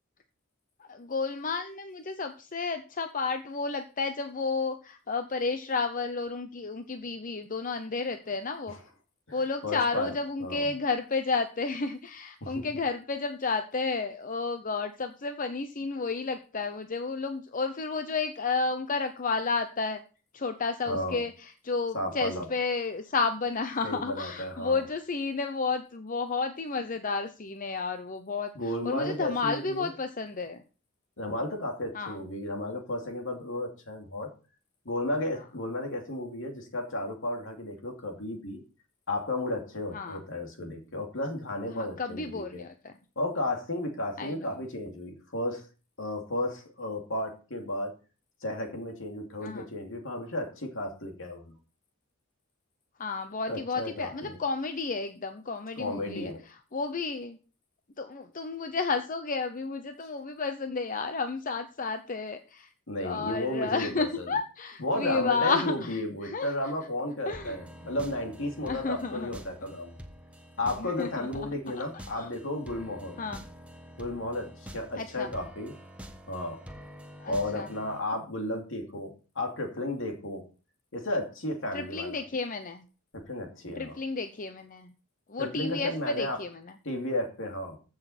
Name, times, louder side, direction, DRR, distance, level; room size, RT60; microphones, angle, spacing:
voice 1, 0.8-8.8 9.3-20.0 20.3-30.6 31.9-32.2 39.9-40.2 41.7-42.9 44.2-44.6 49.4-49.7 53.0-56.3 56.7-57.4 58.0-62.7 63.0-66.5 67.3-67.6 68.6-69.3 69.6-69.8 70.8-71.5 71.9-72.3 73.2-73.4 75.0-75.3 77.2-77.7 81.7-82.9 83.8-84.9 85.3-86.7, left 4 dB, 40° left, 7 dB, 0.8 m, -32 dB
voice 2, 9.3-10.1 10.4-10.7 12.4-12.6 20.9-21.2 21.9-22.5 23.8-24.8 28.5-29.9 31.2-34.3 34.8-38.6 39.1-42.6 43.2-45.7 46.0-47.9 48.4-51.6 53.5-54.4 55.8-56.4 62.9-64.3 64.8-70.0 70.6-73.2 74.0-75.7 76.3-76.6 77.3-80.5 80.9-82.2 83.1-83.9 85.4-86.4 86.8-87.8, left 1 dB, 70° left, 3 dB, 2.6 m, -33 dB
Dark Drums, 67.3-78.0, equal, 5° right, 1.3 m, -47 dB
15.0 x 6.5 x 4.3 m, 0.35 s
head